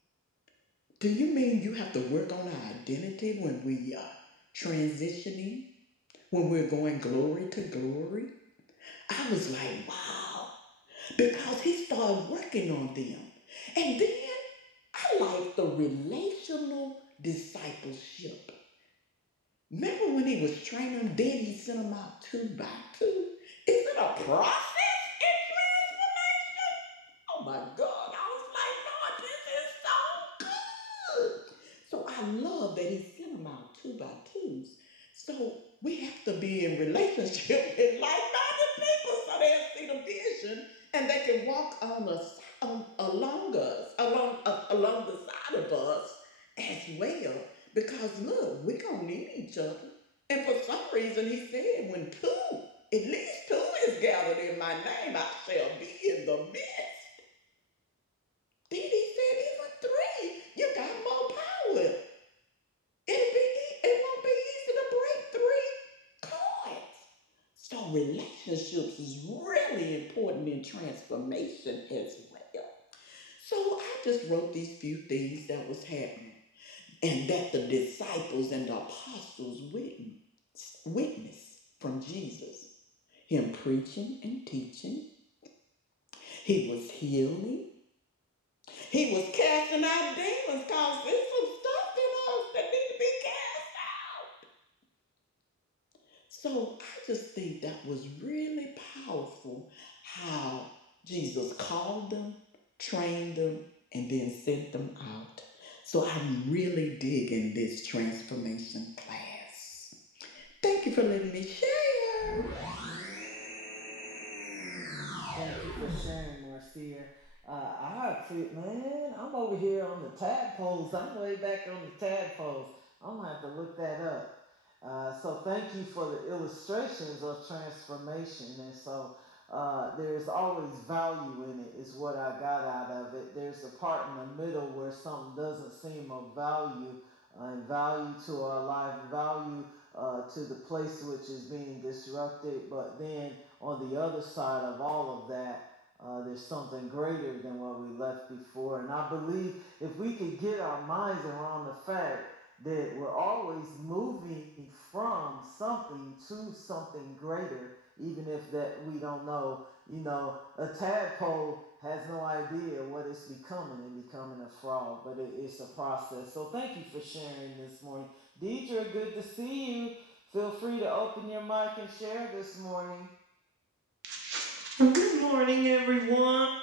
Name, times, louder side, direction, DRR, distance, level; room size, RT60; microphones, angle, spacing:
voice 1, 1.0-4.1 4.5-5.6 6.3-8.3 8.8-10.5 10.9-13.2 13.5-14.5 14.9-16.9 17.2-18.3 19.7-26.7 27.3-31.3 31.6-34.6 35.3-35.5 35.8-40.6 40.9-46.0 46.6-47.4 47.7-49.9 50.3-52.6 52.9-56.8 58.7-62.0 63.1-65.8 66.2-66.8 67.7-72.2 72.5-72.6 73.0-76.3 76.6-80.1 80.6-81.3 81.8-82.6 83.3-85.0 86.2-87.7 88.7-94.2 96.4-100.7 101.0-102.4 102.8-103.6 103.9-105.3 105.6-109.9 110.2-112.5, left 2 dB, 45° left, 2 dB, 0.5 m, -32 dB
sound 1, 112.2-116.3, equal, 15° left, 0.8 m, -40 dB
voice 2, 115.3-124.3 124.8-145.6 146.0-152.3 152.6-157.7 158.0-173.1, equal, 15° right, -3 dB, 0.4 m, -37 dB
voice 3, 174.0-176.5, right 2 dB, 55° right, 0 dB, 0.7 m, -26 dB
5.2 x 3.7 x 2.4 m, 0.78 s
head